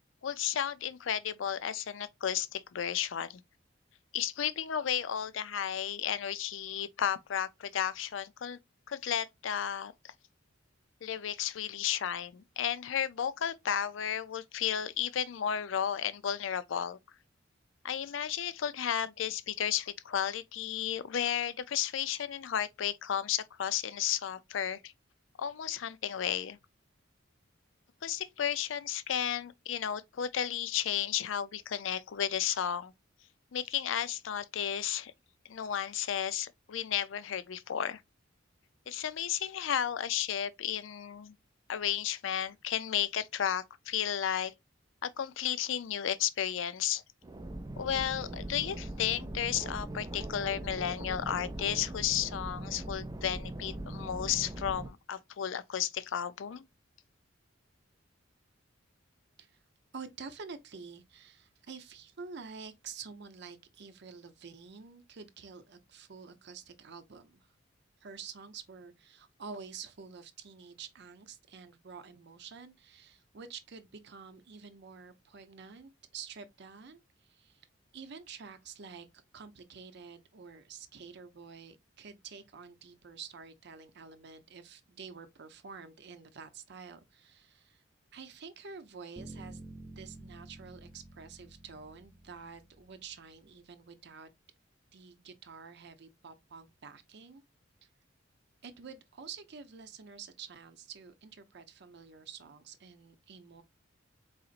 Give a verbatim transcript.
would sound incredible as an acoustic version, scraping away all the high energy pop rock production could, could let the lyrics really shine, and her vocal power would feel even more raw and vulnerable. I imagine it would have this bittersweet quality where the frustration and heartbreak comes across in a softer, almost haunting way. Acoustic versions can, you know, totally change how we connect with a song, making us notice nuances we never heard before. It's amazing how a shift in arrangement can make a track feel like a completely new experience. Well, do you think there's a particular millennial artist whose songs would benefit most from a full acoustic album? Oh, definitely. I feel like someone like Avril Lavigne could kill a full acoustic album. Her songs were always full of teenage angst and raw emotion, which could become even more poignant stripped down. Even tracks like Complicated or Skater Boy could take on deeper storytelling element if they were performed in that style. I think her voice has this natural expressive tone that would shine even without the guitar heavy pop punk backing. It would also give listeners a chance to interpret familiar songs in a more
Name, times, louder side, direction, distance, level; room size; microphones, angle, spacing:
voice 1, 0.2-3.4 4.1-8.6 8.9-9.9 11.0-17.0 17.8-24.9 25.4-26.6 28.0-32.9 33.5-35.1 35.5-38.0 38.9-41.3 41.7-44.5 45.2-47.0 47.8-56.6, left 9 dB, 70° left, 0.4 m, -33 dB
sound 1, 47.2-54.9, right 1 dB, 20° right, 0.4 m, -40 dB
voice 2, 59.9-67.5 68.0-77.7 77.9-87.8 88.1-89.6 90.0-94.3 94.9-97.4 97.8-97.9 98.6-103.6, right 5 dB, 60° right, 0.6 m, -48 dB
sound 2, 89.2-93.2, right 1 dB, 5° right, 1.0 m, -50 dB
4.1 x 3.9 x 2.4 m
head